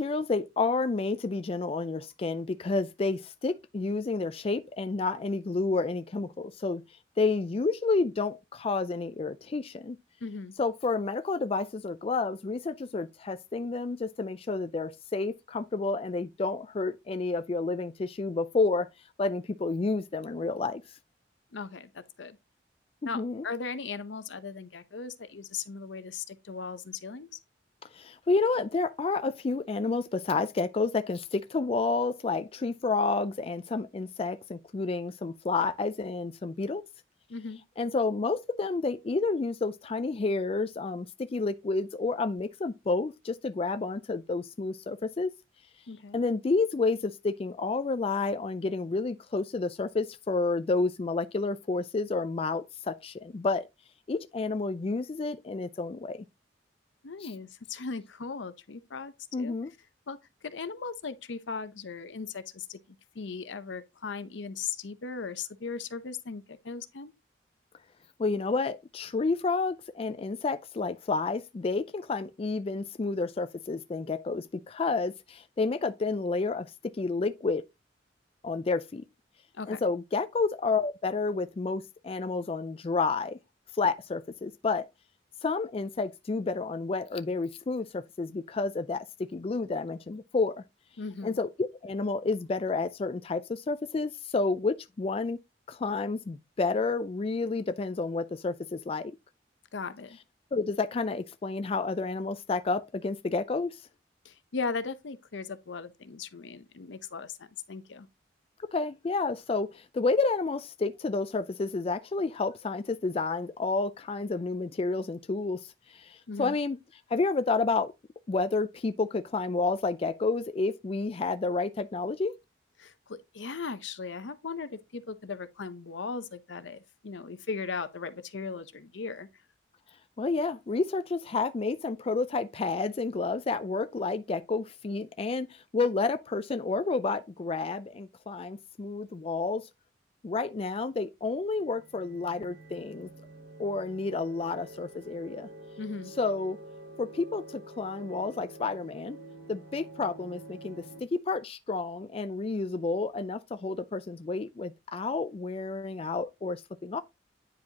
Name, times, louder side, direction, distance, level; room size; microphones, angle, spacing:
voice 1, 0.0-6.8 7.2-10.0 10.6-18.9 19.2-20.8 23.0-23.4 27.9-36.8 37.8-45.3 46.1-53.7 54.1-56.2 57.2-57.3 59.3-59.7 68.2-76.7 77.0-77.6 78.4-79.0 79.7-83.4 83.8-84.9 85.4-89.1 89.3-90.6 91.2-91.5 91.8-95.4 95.7-99.1 100.5-103.8 108.7-116.8 117.1-117.9 118.3-122.3 130.2-139.7 140.2-143.1 143.6-145.5 146.2-146.6 147.0-149.2 149.5-150.8 151.1-157.0, left 3 dB, 30° left, 0.3 m, -30 dB
voice 2, 10.2-10.5 21.5-22.4 23.0-27.3 37.3-37.6 45.9-46.2 57.0-59.6 60.1-60.2 60.4-67.1 79.5-79.9 91.0-91.4 99.7-100.2 104.2-108.1 116.3-116.6 122.8-129.3 145.8-146.1, left 5 dB, 85° left, 0.7 m, -38 dB
sound 1, 141.4-151.0, right 1 dB, 85° right, 2.8 m, -48 dB
9.4 x 4.8 x 2.8 m
head